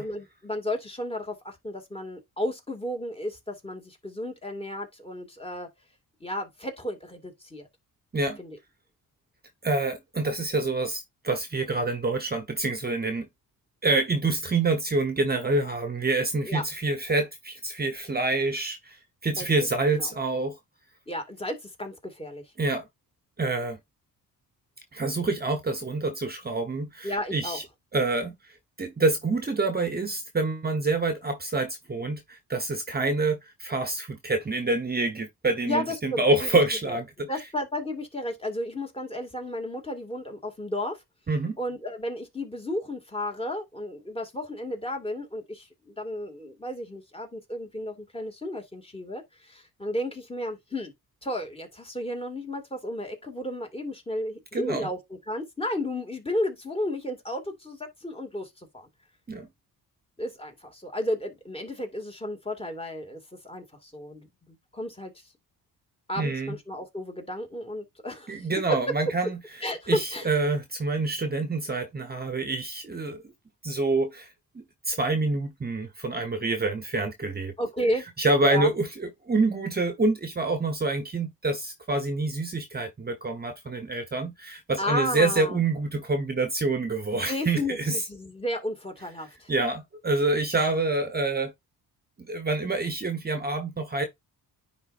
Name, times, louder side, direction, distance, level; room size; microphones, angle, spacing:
voice 1, 0.0-5.7 6.2-7.7 8.4-8.6 16.4-16.6 19.4-19.7 19.9-20.1 21.1-22.4 27.0-27.6 35.7-36.6 36.8-37.0 37.3-41.0 41.6-50.9 51.2-55.0 55.3-58.9 60.2-65.1 66.1-68.5 69.6-70.3 77.6-78.0 78.4-78.7 84.8-85.6 87.1-89.5, left 1 dB, 15° left, 2.3 m, -33 dB
voice 2, 9.6-13.3 13.8-20.6 22.6-22.9 23.4-23.8 24.9-27.6 27.9-28.4 28.8-37.4 41.3-41.6 54.5-54.9 59.3-59.5 66.2-66.5 68.3-69.4 69.9-73.2 73.6-74.3 74.5-77.5 78.2-88.0 89.5-91.5 92.2-94.0, right 2 dB, 25° right, 1.2 m, -27 dB
10.0 x 4.0 x 2.6 m
cardioid pair, 105°, 36 cm